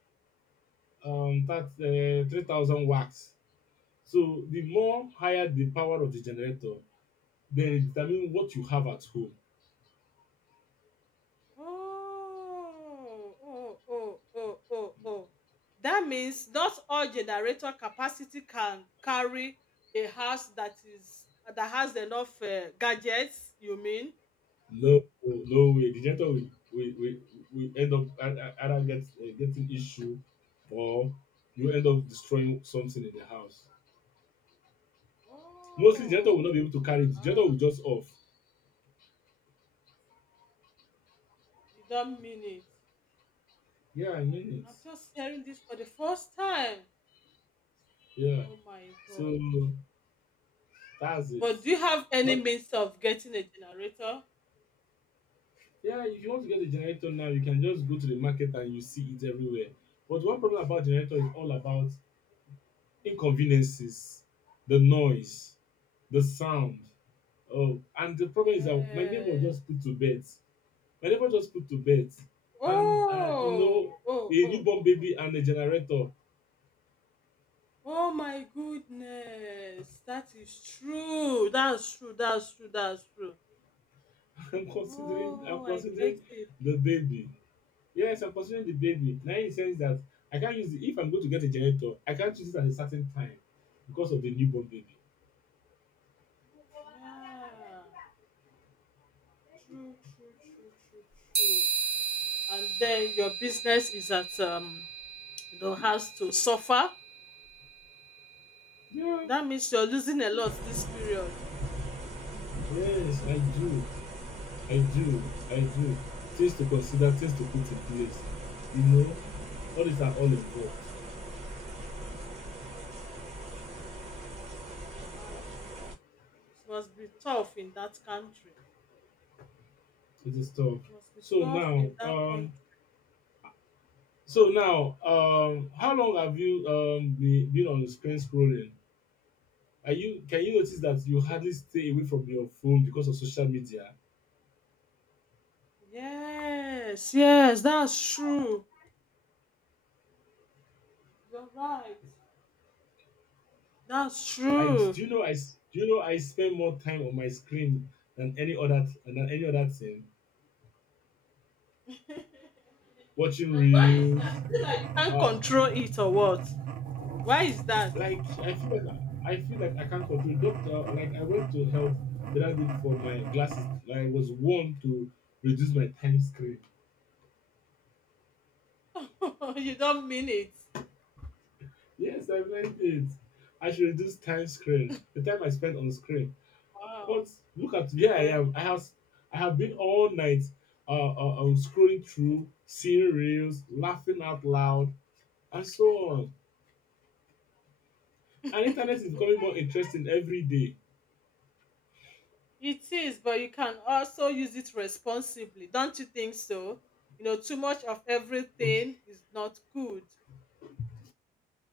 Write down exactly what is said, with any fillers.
um, that's uh, three thousand watts. So the more higher the power of the generator, then it determine what you have at home. Oh, oh, oh, oh, oh, oh. That means not all generator capacity can carry a house that is that has enough uh, gadgets. You mean? No, no way. The generator will will, will, will end up ei- either get uh, getting issue, or you end up destroying something in the house. Mostly, the generator will not be Oh, able to carry it. The generator will ah, just off. you don't mean it. Yeah, I mean I'm it. just hearing this for the first time. Yeah. Oh my god. So that's it. But do you have any But means of getting a generator? yeah, if you want to get a generator now, you can just go to the market and you see it everywhere. But one problem about generator is all about inconveniences, the noise, the sound. Oh, and the problem is that my neighbor Uh, just put to bed. My neighbor just put to bed, and uh, you oh, know, oh, a oh, newborn oh. baby and a generator. Oh my goodness. That is true. That's true. That's true. That's true. I'm considering, I'm Oh, I get considering it. the baby. Yes, I'm considering the baby. Now in the sense that I can't use it if I'm going to get a generator. I can't use it at a certain time because of the newborn baby. Yeah. True, true, true, true, true. And then your business is at um you know has to suffer. Yeah, That means you're losing a lot this period. yes, I do. I do, I do. Things to consider, things to put in place. You know, all these are all involved. Wow. It must be tough in that country. It is tough. It must be So tough now, in that um, country. so now, um, how long have you um been, been on the screen scrolling? Are you can you notice that you hardly stay away from your phone because of social media? Yes, yes, that's true. You're right. That's I true. do you know I s- do you know I spend more time on my screen than any other than any other thing, watching And why is reels. that? Is it like you can't Uh, control it or what? Why is that? like I feel like I feel like I can't control. Doctor, like I went to help the other day for my glasses. Like I was warned to reduce my time screen. You don't mean it. Yes, I meant it. I should reduce time screen. The time I spend on screen. Wow. But look at where I am. I have I have been all night uh, uh, um, scrolling through, seeing reels, laughing out loud, and so on. And internet is becoming more interesting every day. It is, but you can also use it responsibly. Don't you think so? You know, too much of everything is not good.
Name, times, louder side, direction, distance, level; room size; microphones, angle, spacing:
voice 1, 1.0-3.3 4.1-6.8 7.5-9.3 15.0-15.1 24.7-30.2 30.7-31.2 31.6-33.6 35.8-38.1 43.9-44.7 48.1-48.5 48.9-49.8 50.8-51.5 52.2-52.4 55.8-59.7 60.1-62.0 63.0-64.1 64.7-65.5 66.1-66.9 67.5-70.3 71.0-72.1 72.7-73.9 74.3-76.1 84.4-86.2 86.6-87.3 88.0-90.0 90.3-93.4 93.9-94.9 96.7-98.1 100.4-100.6 108.9-109.3 110.3-110.4 112.7-113.9 114.7-116.0 116.4-118.2 118.7-119.2 119.7-120.8 125.3-125.5 130.2-130.8 131.2-132.5 134.3-138.8 139.8-143.9 148.2-148.3 154.6-157.9 158.2-160.1 163.2-164.3 165.1-165.3 167.0-167.1 167.9-172.0 172.3-175.1 175.4-176.7 180.7-180.8 182.0-183.1 183.6-186.3 187.1-188.9 189.3-190.5 190.9-194.9 195.5-196.3 198.5-200.8 202.0-202.2 208.6-208.8 210.6-210.9, left 7 dB, 60° left, 0.5 m, -28 dB
voice 2, 11.6-15.3 15.8-19.5 19.9-21.0 21.5-24.1 35.3-35.8 41.9-42.6 44.9-46.8 48.4-49.3 51.4-54.2 68.4-69.5 72.6-73.8 74.1-74.6 77.8-83.3 84.9-86.4 97.0-97.9 99.7-100.3 100.6-101.0 101.4-101.7 102.5-104.8 105.5-107.0 109.3-111.3 124.9-125.4 126.7-128.3 131.4-131.6 132.0-132.5 145.9-148.6 151.3-152.0 153.9-155.0 161.9-162.5 163.5-166.5 167.2-167.9 178.9-180.5 184.9-185.0 186.7-187.1 188.2-188.3 198.4-198.7 202.6-206.8 207.2-210.0, left 3 dB, 5° left, 0.4 m, -31 dB
sound 1, 101.3-109.0, right 6 dB, 85° right, 1.1 m, -35 dB
sound 2, 110.4-125.9, right 1 dB, 40° right, 0.9 m, -40 dB
sound 3, 163.7-173.8, right 9 dB, 55° right, 0.5 m, -36 dB
2.3 x 2.0 x 2.6 m
cardioid pair, 110°, 17 cm